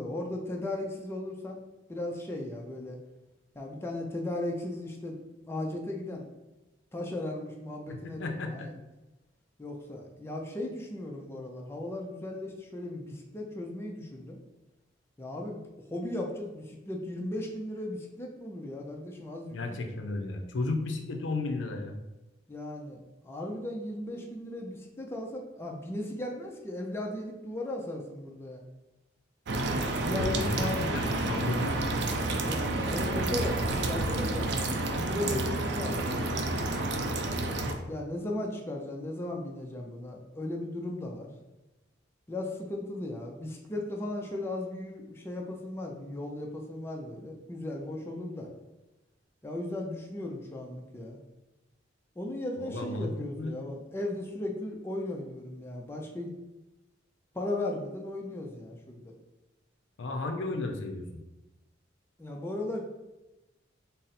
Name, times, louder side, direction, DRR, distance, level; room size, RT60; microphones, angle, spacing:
voice 1, 0.0-1.6 1.9-3.0 3.5-5.2 5.4-6.3 6.9-8.7 9.6-14.4 15.2-19.7 22.5-23.0 23.2-28.6 30.0-31.0 32.4-36.7 37.9-41.3 42.3-48.5 49.4-51.2 52.2-56.3 57.3-59.1 62.2-62.8, left 1 dB, 15° left, 0 dB, 0.4 m, -36 dB
voice 2, 8.0-8.7 19.5-22.0 30.1-32.0 52.6-53.1 53.4-53.5 60.0-61.2, left 2 dB, 70° left, 4 dB, 0.5 m, -34 dB
sound 1, 29.5-37.7, right 2 dB, 60° right, 0.4 m, -30 dB
3.9 x 2.0 x 4.1 m, 1.0 s
head